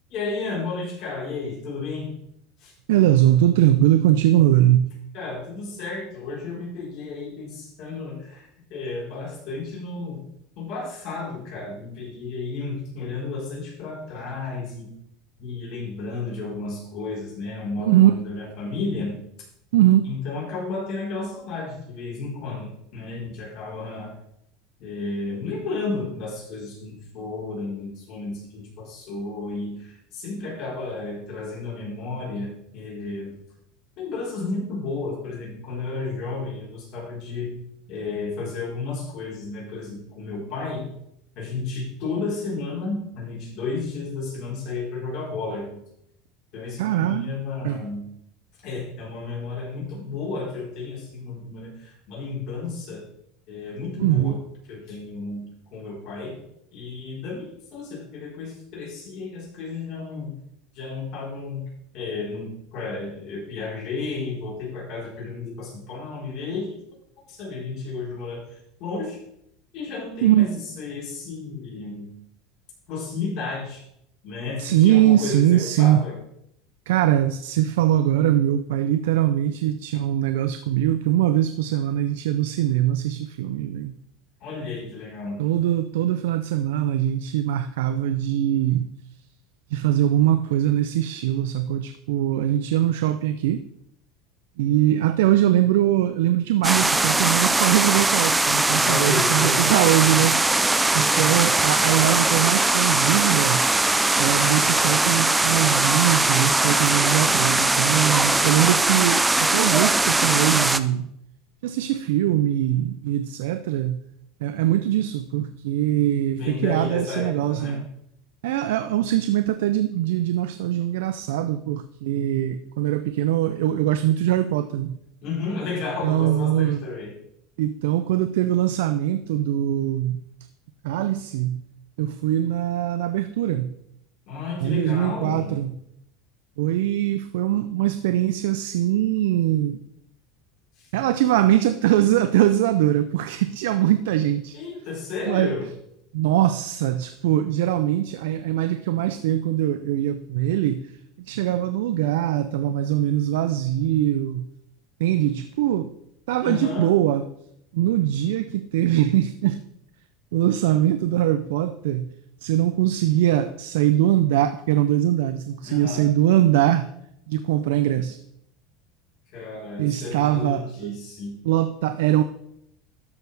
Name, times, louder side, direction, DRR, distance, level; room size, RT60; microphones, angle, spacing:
voice 1, 0.1-2.2 2.6-2.7 5.1-10.2 10.6-14.9 15.4-19.2 20.0-24.1 24.8-33.3 34.0-37.5 37.9-40.9 41.4-45.8 46.5-48.1 48.6-53.0 53.5-54.3 54.7-55.5 55.7-56.3 56.7-60.3 60.7-61.6 61.9-66.7 67.3-69.2 69.7-72.1 72.9-73.8 74.2-76.2 84.4-85.4 98.8-99.8 116.3-117.9 125.2-127.1 134.3-135.6 140.8-140.9 144.5-145.7 156.4-156.9 165.6-166.1 169.3-171.3, left 3 dB, 55° left, -4 dB, 4.1 m, -32 dB
voice 2, 2.9-5.0 17.8-18.2 19.7-20.1 46.8-47.3 47.6-47.8 54.0-54.4 70.2-70.5 74.6-76.0 76.9-83.9 85.4-89.0 89.7-93.6 94.6-100.4 100.9-103.7 104.2-111.1 111.6-114.0 114.4-117.9 118.4-125.0 126.0-126.8 127.6-130.3 130.8-131.6 132.0-133.8 134.6-135.8 136.6-139.8 140.9-144.6 145.3-145.5 146.1-150.9 151.2-154.5 155.0-155.9 156.3-157.3 157.7-159.6 160.3-166.9 167.3-168.2 169.8-171.0 171.5-172.2, right 12 dB, 85° right, 11 dB, 0.4 m, -22 dB
sound 1, 96.6-110.8, right 2 dB, 10° right, 0.4 m, -20 dB
12.5 x 6.2 x 3.4 m, 0.76 s
supercardioid pair, 125°, 0 cm